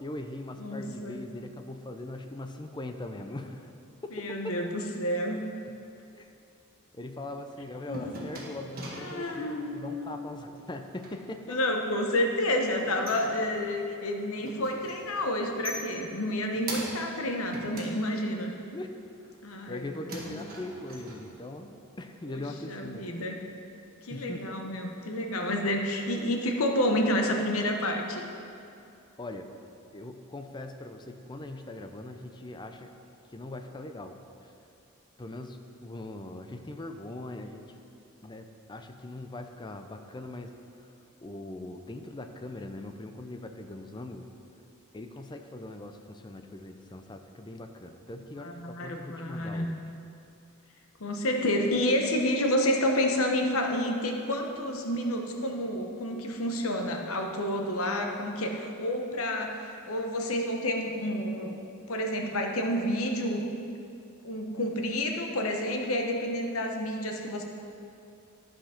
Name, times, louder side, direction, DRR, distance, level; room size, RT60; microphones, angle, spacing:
voice 1, 0.0-3.7 4.0-4.7 6.1-6.3 6.9-11.6 18.7-19.0 19.7-23.1 24.1-24.7 29.2-29.5 29.9-32.9 33.3-34.5 35.2-37.8 38.2-40.5 40.8-40.9 41.2-44.3 44.9-49.8, left 2 dB, 20° left, 6 dB, 0.5 m, -41 dB
voice 2, 0.6-1.2 4.1-4.7 5.0-5.4 7.9-8.1 9.0-10.1 11.5-18.5 19.4-20.4 22.2-22.4 22.7-23.4 24.0-28.3 48.4-49.8 51.0-61.6 61.9-63.4 64.2-67.4, left 1 dB, 70° left, 2 dB, 1.0 m, -29 dB
sound 1, 7.3-9.6 10.5-11.2 12.5-13.9 14.2-15.1 15.4-17.2 17.5-18.6 19.2-19.8 20.1-21.1, right 2 dB, 45° right, 1.5 m, -42 dB
11.5 x 5.0 x 5.8 m, 2.6 s
head